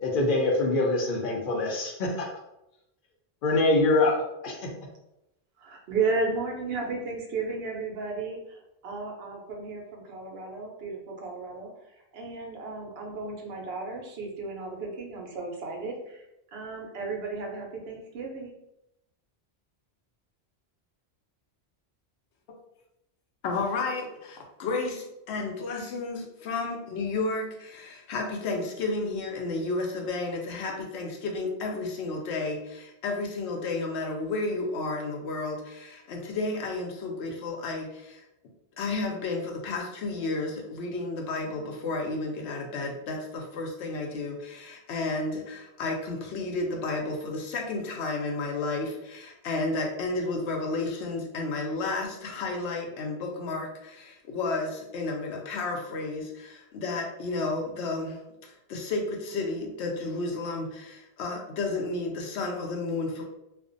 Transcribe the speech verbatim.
It's a day of forgiveness and thankfulness. Renee, you're up. Good morning, happy Thanksgiving, everybody. Uh, I'm from here, from Colorado, beautiful Colorado. And um, I'm going to my daughter. She's doing all the cooking. I'm so excited. Um, everybody have a happy Thanksgiving. All right, grace and blessings from New York. Happy Thanksgiving here in the U S of A, and it's a happy Thanksgiving every single day, every single day, no matter where you are in the world. And today I am so grateful. I, I have been for the past two years reading the Bible before I even get out of bed. That's the first thing I do. And I completed the Bible for the second time in my life. And I ended with Revelations, and my last highlight and bookmark was, and I'm going to paraphrase, that, you know, the, the sacred city, the Jerusalem, uh, doesn't need the sun or the moon for,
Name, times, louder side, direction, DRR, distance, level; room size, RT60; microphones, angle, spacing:
voice 1, 0.0-2.1 3.4-4.1 4.4-4.6, left 2 dB, 60° left, 0 dB, 0.6 m, -24 dB
voice 2, 5.6-11.7 12.1-16.2 16.5-18.6, right 4 dB, 70° right, 0 dB, 0.8 m, -34 dB
voice 3, 23.4-38.2 38.8-63.2, left 3 dB, 90° left, 1 dB, 0.9 m, -32 dB
2.4 x 2.1 x 2.5 m, 0.87 s
omnidirectional pair, 1.1 m